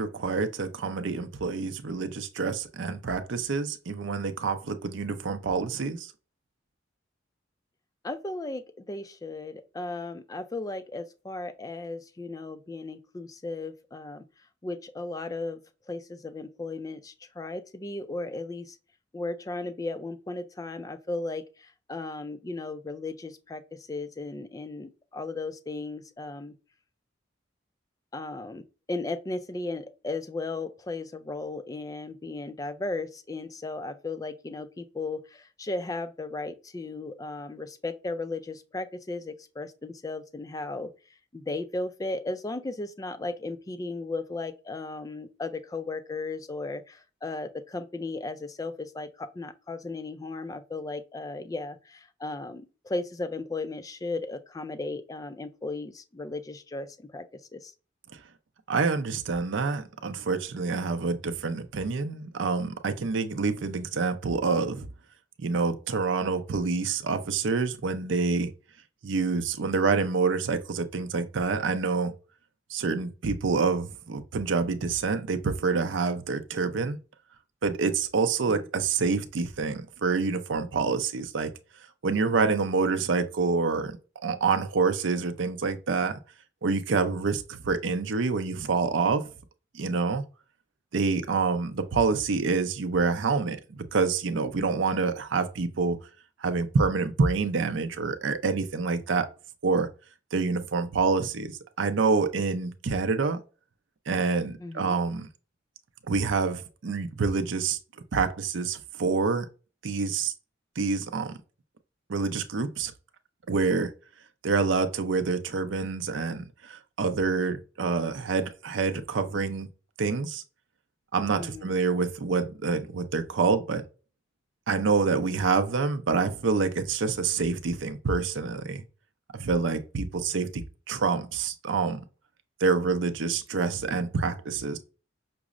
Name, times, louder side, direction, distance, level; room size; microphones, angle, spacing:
voice 1, 0.0-6.1 58.7-64.9 65.4-68.5 69.0-72.1 72.7-77.0 77.6-81.5 82.0-84.0 84.2-86.2 86.6-89.3 89.7-90.2 90.9-96.0 96.4-99.3 99.6-99.9 100.3-103.4 104.1-105.3 106.1-107.8 108.1-109.5 109.8-110.3 110.8-111.4 112.1-112.9 113.5-113.9 114.4-119.7 120.0-120.4 121.1-123.8 124.7-128.8 129.3-132.0 132.6-134.8, right 4 dB, 85° right, 0.5 m, -27 dB
voice 2, 8.0-14.2 14.6-15.6 15.9-18.8 19.1-26.5 28.1-28.6 28.9-40.9 41.3-57.3 57.5-57.7 78.4-78.7 104.6-105.0 121.4-121.7, left 2 dB, 20° left, 0.3 m, -36 dB
5.9 x 2.0 x 2.4 m
head